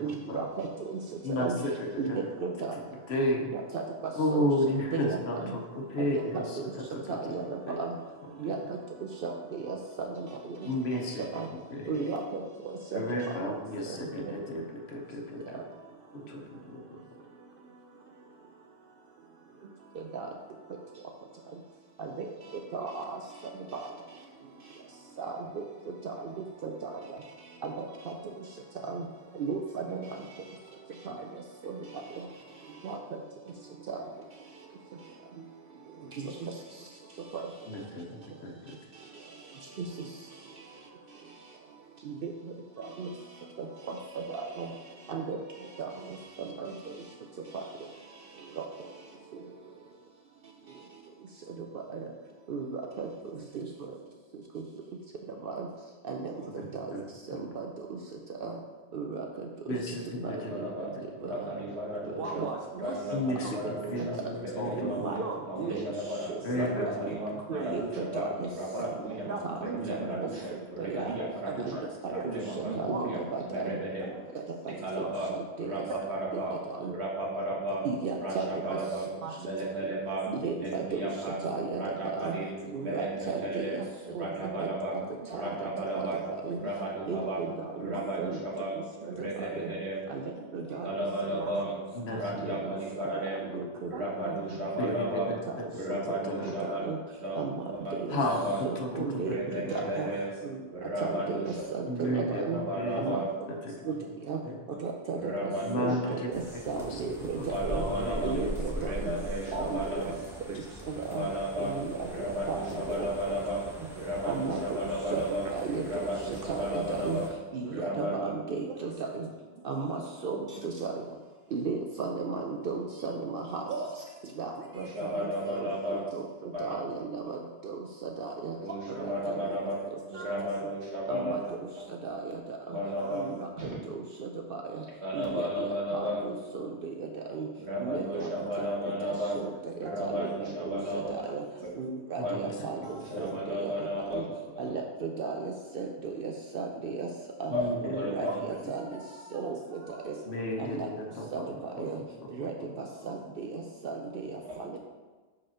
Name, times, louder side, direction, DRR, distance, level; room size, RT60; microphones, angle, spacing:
voice 1, 0.0-1.0 1.4-1.6 2.0-2.7 3.5-3.8 4.3-4.5 4.9-5.5 6.0-6.7 7.1-7.9 8.4-8.8 9.2-10.3 11.3-11.5 11.9-12.4 12.9-13.0 20.1-20.3 22.0-22.3 22.7-23.0 23.7-23.8 25.2-25.6 26.0-26.1 26.6-26.7 27.6-28.1 28.9-29.0 29.4-30.0 31.1-31.2 31.7-31.8 32.2-32.3 32.8-33.0 33.9-34.0 36.2-36.5 37.3-37.4 39.8-39.9 42.1-42.3 42.8-43.1 43.9-44.0 44.3-44.7 45.1-45.4 45.8-45.9 46.4-46.7 48.6-48.7 52.0-52.1 52.5-53.1 53.5-53.6 55.5-55.7 56.1-56.3 56.8-56.9 57.3-57.7 58.4-58.5 58.9-59.2 60.6-60.7 61.2-61.3 62.2-62.9 63.4-63.5 64.8-65.8 66.3-66.9 67.5-68.5 69.3-70.1 70.8-71.2 71.6-71.7 72.0-72.2 72.6-73.7 75.0-75.1 75.6-75.7 76.5-76.9 77.8-78.8 79.2-79.3 80.3-81.1 81.4-82.3 82.7-83.8 84.1-84.2 84.6-85.0 85.3-85.4 86.5-86.7 87.1-88.4 89.4-89.7 90.1-90.2 90.5-90.9 91.4-91.5 92.4-92.7 93.5-93.6 93.9-94.3 94.8-94.9 95.9-96.0 96.8-97.0 97.4-97.6 98.0-98.1 98.6-99.4 99.7-100.1 100.4-100.6 101.0-102.6 103.0-103.2 103.9-104.0 104.3-104.4 104.8-106.2 106.7-107.8 108.2-109.2 109.5-110.1 110.5-110.6 110.9-111.2 111.6-111.9 112.5-112.6 114.3-114.8 115.1-115.2 115.5-115.8 116.5-116.7 117.0-117.2 117.5-119.2 119.6-120.7 121.5-123.9 124.4-124.5 124.8-125.1 125.9-126.2 126.6-127.4 127.6-128.5 129.0-129.4 130.2-130.3 131.1-131.4 132.0-132.2 133.1-133.3 133.9-134.8 135.1-137.5 137.8-138.3 138.6-138.7 139.3-140.8 141.1-141.4 141.8-143.3 143.6-143.7 144.1-144.2 144.6-147.1 147.4-147.5 147.8-149.0 149.3-149.8 150.1-150.2 150.6-150.9 151.3-152.0 152.4-154.0 154.3-154.7, right 5 dB, 65° right, 2 dB, 0.7 m, -35 dB
voice 2, 1.2-2.2 3.1-3.5 4.2-6.6 6.9-7.2 7.7-7.8 10.6-11.4 11.7-12.0 12.9-15.6 16.1-17.0 37.7-38.8 56.5-57.0 57.3-57.4 59.7-60.5 61.0-61.1 61.5-61.7 63.1-65.1 65.6-65.8 66.4-67.2 91.9-92.6 94.7-96.0 96.3-96.5 98.1-99.1 99.5-99.6 101.9-103.0 103.6-103.7 104.4-104.6 105.6-106.3 106.8-107.5 107.8-108.5 109.6-109.7 143.1-143.4 147.5-148.1 150.3-151.4 151.8-151.9, left 1 dB, 80° left, 1 dB, 1.2 m, -33 dB
voice 3, 60.3-60.9 61.2-62.5 62.8-73.2 73.5-74.1 74.8-75.3 75.6-76.5 76.8-77.9 78.2-79.1 79.4-81.4 81.8-82.6 82.8-83.8 84.1-85.0 85.3-86.2 86.5-87.4 87.8-88.8 89.1-90.0 90.8-91.7 92.1-93.4 93.8-95.3 95.7-96.8 97.2-97.4 97.7-98.7 99.2-100.3 100.7-101.5 102.5-103.3 105.2-106.2 107.5-108.4 108.8-110.1 111.1-111.8 112.1-113.6 113.9-115.5 115.8-117.2 117.6-118.4 124.9-126.0 126.5-126.8 128.6-129.8 130.1-131.4 132.7-133.8 135.0-136.2 137.6-139.4 139.8-141.1 141.6-141.7 142.2-142.5 143.1-144.3 144.6-144.7 147.5-148.4 154.4-154.6, right 1 dB, 85° right, -4 dB, 1.7 m, -34 dB
sound 1, 106.3-117.3, equal, 5° right, 0.9 m, -42 dB
5.2 x 4.2 x 5.6 m, 1.3 s
omnidirectional pair, 1.1 m